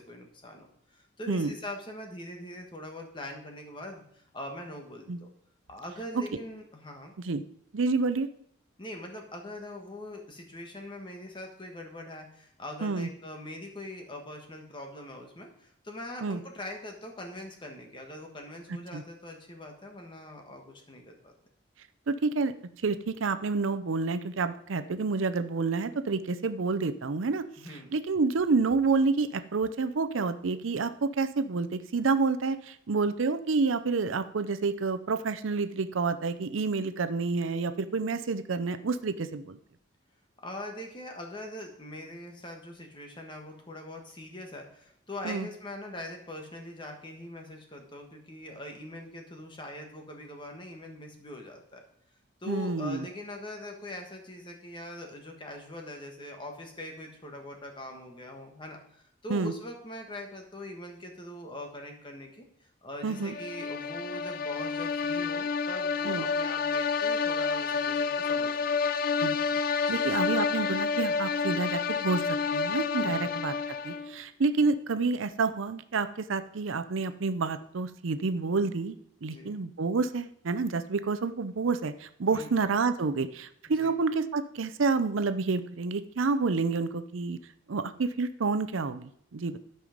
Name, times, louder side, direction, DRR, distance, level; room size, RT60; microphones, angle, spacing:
voice 1, 0.0-5.3 5.7-7.1 8.8-21.3 27.6-27.9 40.4-51.8 52.4-68.7 69.9-70.0 73.0-73.3 79.2-79.6 82.3-82.6 83.7-83.9, left 1 dB, 25° left, 3 dB, 1.4 m, -42 dB
voice 2, 7.7-8.3 12.8-13.1 16.2-16.4 18.9-19.0 22.1-22.5 22.8-27.4 27.9-39.6 45.2-45.5 52.5-53.1 59.3-59.5 63.0-63.3 66.0-66.2 69.2-69.4 69.9-73.5 73.8-79.0 79.2-87.4 87.7-89.6, right 4 dB, 80° right, 12 dB, 0.6 m, -29 dB
sound 1, 63.2-74.2, left 5 dB, 45° left, 0.3 m, -29 dB
12.5 x 5.6 x 5.1 m, 0.66 s
head